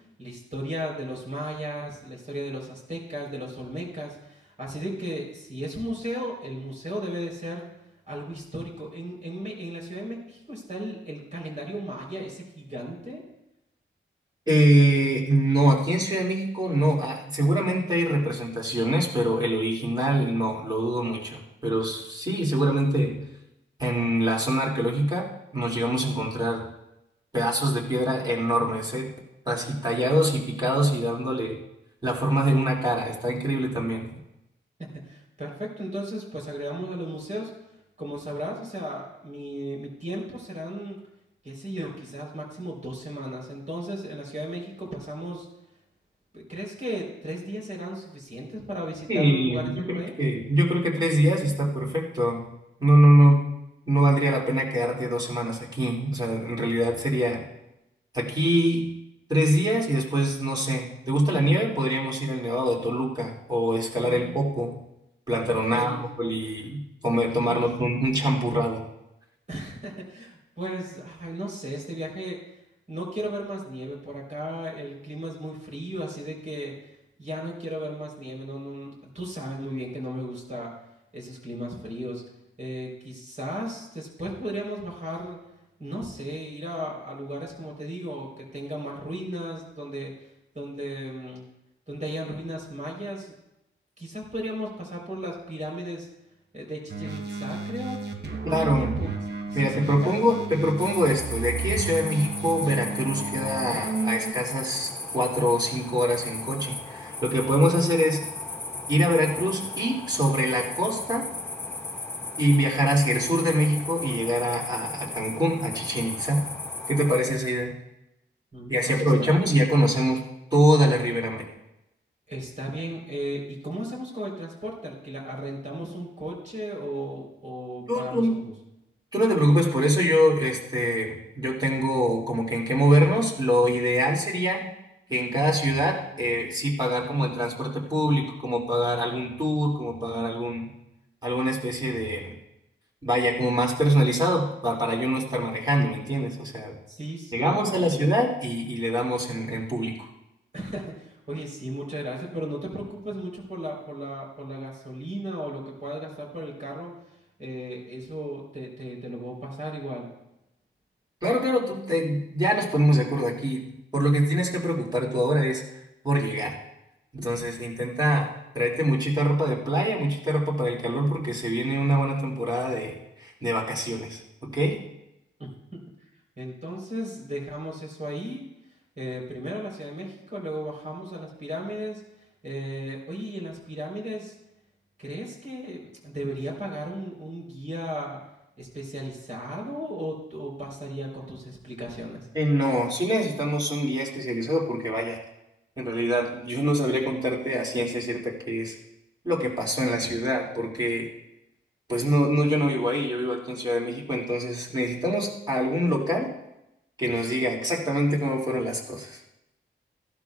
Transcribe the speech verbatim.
la historia de los mayas, la historia de los aztecas, de los olmecas. Así de que si es un museo, el museo debe de ser algo histórico. En, en, en la Ciudad de México está el, el calendario maya, ese gigante. Eh, no, aquí en Ciudad de México no. Ah, seguramente hay representaciones, pero el original no, lo dudo mucho. Pero sí, seguramente en la zona arqueológica nos llegamos a encontrar pedazos de piedra enormes, ¿eh? Así tallados y picados y dándole la forma de una cara. Está increíble también. Perfecto, entonces pues agregamos a los museos. Como sabrás, o sea, mi, mi tiempo serán, qué sé yo, quizás máximo dos semanas. Entonces, en la Ciudad de México pasamos, ¿crees que tres días serán suficientes para visitar los lugares Sí, de yo por creo ahí? que, yo creo que tres días está perfecto. No, no, no, no valdría la pena quedarte dos semanas aquí. O sea, en realidad sería aquí tres días y después, no sé, ¿te gusta la nieve? Podríamos ir al Nevado de Toluca o escalar el Popo, plantar un Ok. árbol y comer, tomarnos un, un champurrado. Pues, ay, no sé, este viaje, no quiero ver más nieve. Por acá el clima es muy frío, así de que ya no quiero ver más nieve. No, no, tú sabes muy bien que no me gusta esos climas fríos. Eh, quizás después podríamos bajar, no sé, ir a, a lugares, como te digo, que tengan más ruinas, donde, donde, mm, donde haya ruinas mayas. Quizás podríamos pasar por las pirámides eh, de Chichén Itzá, creo. Claro. Oye, pues Mira, te sí. propongo, te propongo esto. De aquí de Ciudad de México, Veracruz queda a escasas cuatro o cinco horas en coche. Lo que podemos hacer es ir a Veracruz y sobre la costa y viajar hacia el sur de México y llegar a, a- a Cancún, a Chichén Itzá. ¿Qué te parece esa idea? Y así Mm, está aprovechamos y ya conocemos toda la Ribera Maya. Está bien. Eh, ¿y cómo hacemos con el transporte? ¿Alquila- ¿Arrendamos un coche o, o Tú, pagamos un tú- bus? tú no te preocupes por eso, yo, este, yo tengo como que en qué movernos. Lo ideal sería que en cada ciudad eh, sí pagar como el transporte público, como pagar algún tour, como pagar algún, alguna especie de, vaya, como más personalizado pa- para yo no estar manejando, ¿me entiendes? O sea, Sí, sí. llegamos a la ciudad y, y le damos en, en público. Oye, sí, muchas gracias, pero no te preocupes mucho por la, por la, por la gasolina o lo que puedas gastar por el carro. Eh, eso te, te, te lo voy a pasar igual. Claro, claro, tú te- ya nos ponemos de acuerdo aquí. Por lo que tienes que preocupar tú ahora es por llegar. Entonces, intenta traerte muchita ropa de playa, muchita ropa para el calor, porque se viene una buena temporada de, de vacaciones, ¿ok? Entonces dejamos eso ahí. Eh, primero a la Ciudad de México, luego bajamos a las pirámides. Eh, oye, y en las pirámides, ¿crees que debería pagar un, un guía especializado o, o bastaría con tus explicaciones? Eh, no, sí necesitamos un guía especializado porque vaya, en realidad yo no sabría contarte a ciencia cierta qué es lo que pasó en la ciudad, porque pues no, no, yo no vivo ahí, yo vivo aquí en Ciudad de México, entonces necesitamos a algún local que nos diga exactamente cómo fueron las cosas.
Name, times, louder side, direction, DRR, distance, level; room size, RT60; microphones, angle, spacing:
voice 1, 0.2-7.7 8.1-13.2 34.9-37.5 38.0-41.0 41.4-45.5 46.3-50.1 64.0-64.4 65.7-66.0 67.5-67.7 69.5-72.4 72.9-76.8 77.2-80.7 81.1-82.2 82.6-85.4 85.8-90.1 90.5-91.5 91.9-93.3 94.0-96.1 96.5-99.1 99.5-100.5 118.5-119.3 122.3-128.5 146.9-148.0 150.5-156.9 157.4-160.1 175.4-175.5 176.4-178.4 179.0-182.0 182.4-184.3 185.0-188.2 188.6-192.3, equal, 35° right, -1 dB, 3.8 m, -35 dB
voice 2, 14.5-23.2 23.8-26.7 27.3-29.1 29.5-31.6 32.0-34.1 49.1-52.5 52.8-53.5 53.9-57.4 58.1-58.9 59.3-64.8 65.3-68.8 98.4-99.0 99.5-108.2 108.9-111.3 112.4-116.4 116.9-117.7 118.7-120.2 120.5-121.5 127.9-128.4 129.1-134.7 135.1-140.7 141.2-142.3 143.0-146.7 147.3-150.1 161.2-165.6 166.0-166.6 167.1-174.8 192.3-195.2 195.8-198.7 199.2-201.1 201.9-206.3 207.0-209.2, equal, 20° right, -2 dB, 2.4 m, -24 dB
sound 1, 96.9-104.3, right 4 dB, 55° right, 1.1 m, -32 dB
sound 2, 100.8-117.2, left 2 dB, 10° left, 1.8 m, -36 dB
15.5 x 12.0 x 2.4 m, 0.87 s
wide cardioid pair, 95°, 20 cm